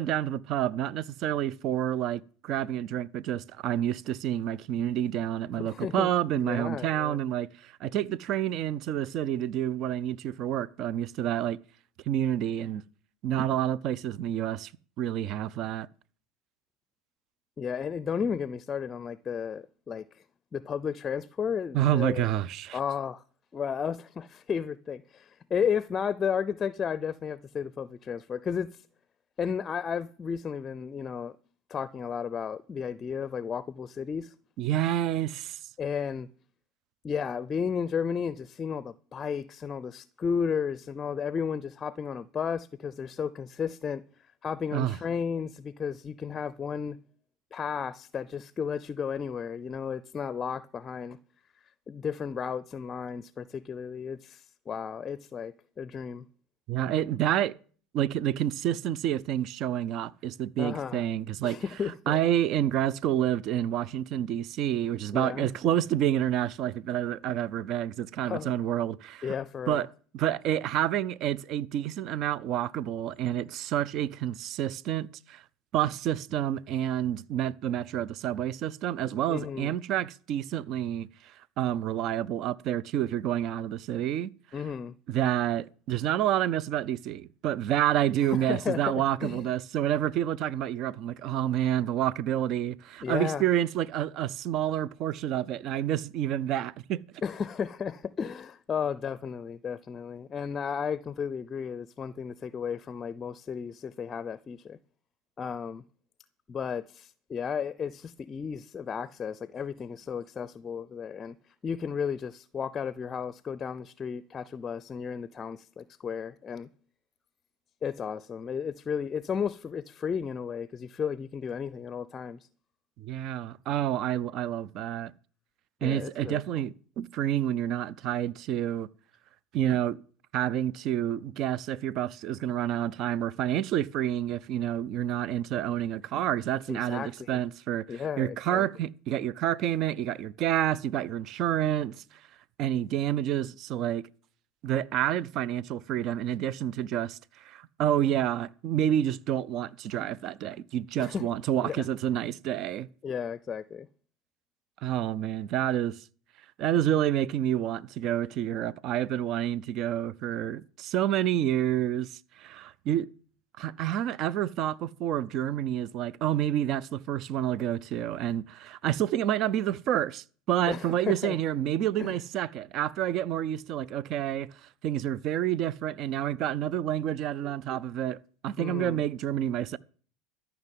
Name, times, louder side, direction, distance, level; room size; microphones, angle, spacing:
voice 1, 0.0-11.6 12.1-12.8 13.2-14.7 15.0-15.9 21.7-22.8 34.6-35.6 44.7-45.0 56.7-57.6 57.9-61.6 62.1-69.3 69.7-69.9 70.1-75.4 75.7-81.1 81.6-84.3 85.1-97.0 123.0-125.1 125.8-128.9 129.5-130.0 130.3-137.8 138.2-142.0 142.6-144.0 144.6-147.2 147.4-152.9 154.8-156.0 156.6-163.1 163.6-174.5 174.8-178.2 178.4-179.8, right 11 dB, 55° right, 0.5 m, -29 dB
voice 2, 5.6-7.2 17.6-20.2 20.5-22.3 22.7-23.2 23.5-28.9 29.4-31.3 31.7-34.3 35.8-36.3 37.0-47.0 47.5-51.2 51.9-56.3 60.6-61.0 61.4-62.2 65.1-65.5 68.2-68.5 69.2-69.8 79.3-79.7 84.5-84.9 88.2-89.4 93.0-93.4 97.2-104.8 105.4-105.8 106.5-111.4 111.6-116.7 117.8-122.4 125.8-126.4 136.7-137.4 137.9-138.6 151.0-151.3 151.6-151.9 153.0-153.9 170.7-171.3 172.0-172.2 178.6-179.0, left 7 dB, 30° left, 0.5 m, -33 dB
13.5 x 5.9 x 9.2 m
hypercardioid pair, 90°, 0 cm